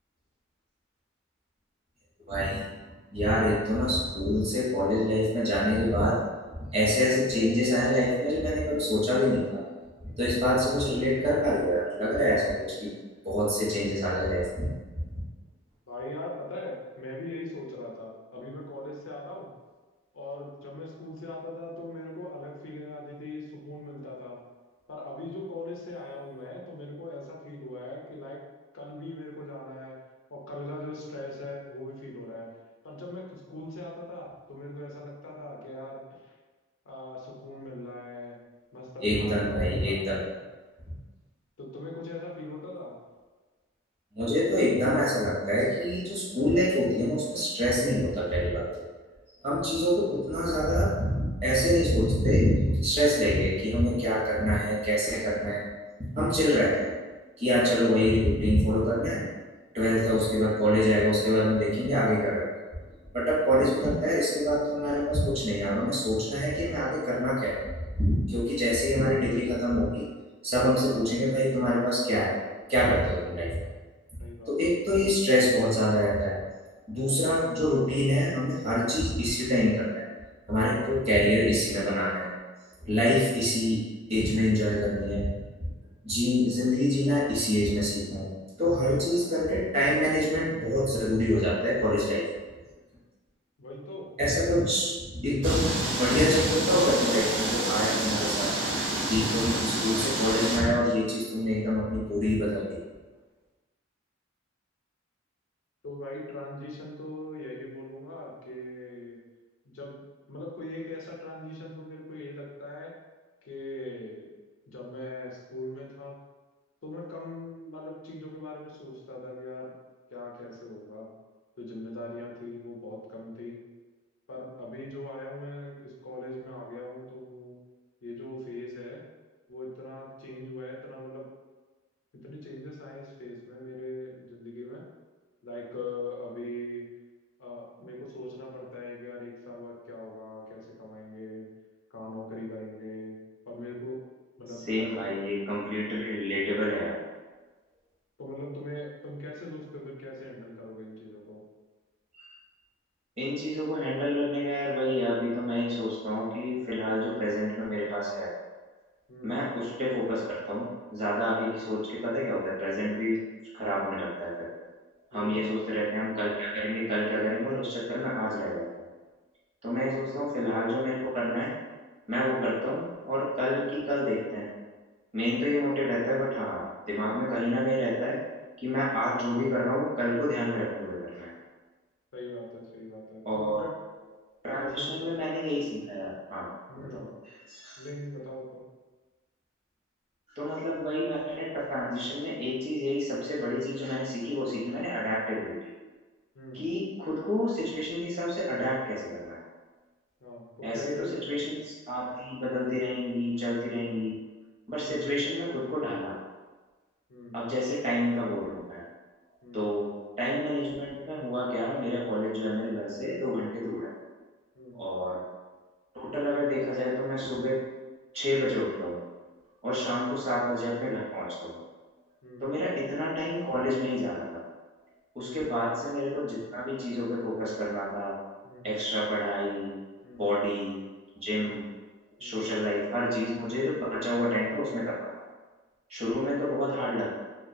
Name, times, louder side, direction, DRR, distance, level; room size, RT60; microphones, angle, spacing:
voice 1, 2.3-2.7 3.1-6.2 6.5-9.6 10.0-12.9 13.2-14.7 14.9-15.0 39.0-40.2 44.1-48.9 49.4-55.6 56.1-56.9 57.4-59.2 59.7-62.5 63.1-67.6 68.0-70.0 70.4-72.4 72.7-73.7 74.5-76.4 76.9-80.0 80.5-82.3 82.8-83.8 84.1-85.7 86.0-88.3 88.6-92.2 94.2-98.5 99.1-102.8 144.7-147.0 152.1-152.3 153.2-158.3 159.2-163.2 163.5-164.5 165.1-168.9 169.6-171.5 172.1-174.5 175.1-178.2 178.6-181.3 183.2-183.6 184.4-186.5 186.8-186.9 187.5-187.8 190.4-195.5 196.5-199.4 200.6-204.1 204.7-206.2 207.3-208.8 209.5-213.9 214.8-215.2 215.9-217.6 218.1-219.0 219.6-221.6 222.4-224.4 225.1-228.2 228.6-229.7 230.2-230.8 231.2-231.6 232.2-235.1 235.9-237.1, left 1 dB, 30° right, -7 dB, 0.7 m, -27 dB
voice 2, 15.9-19.5 20.1-24.4 24.9-28.4 28.7-30.0 30.3-32.5 32.8-36.3 36.8-38.4 38.7-40.0 41.6-42.9 49.9-50.1 74.2-74.7 77.0-77.2 88.9-89.5 93.6-94.1 94.6-94.8 105.8-109.2 109.6-110.0 110.3-112.9 113.4-114.3 114.7-116.2 116.8-119.7 120.1-121.1 121.6-123.6 124.3-127.6 128.0-129.0 129.5-131.3 132.2-134.8 135.4-136.8 137.4-141.5 141.9-143.2 143.5-144.0 144.4-145.1 148.2-151.4 159.1-159.4 165.1-165.6 169.8-170.2 172.3-172.6 182.1-183.7 184.5-185.1 186.7-187.0 187.8-188.6 196.3-196.6 200.2-201.4 204.8-205.2 207.1-207.4 209.4-209.6 214.5-214.8 219.7-219.9 222.2-222.5 225.2-225.4 228.4-228.7 230.0-230.2 231.3-231.5 232.2-232.4 236.0-236.3, left 1 dB, 80° left, -2 dB, 0.5 m, -40 dB
sound 1, 95.4-100.6, right 2 dB, 65° right, 0.5 m, -29 dB
2.3 x 2.1 x 2.5 m, 1.3 s
head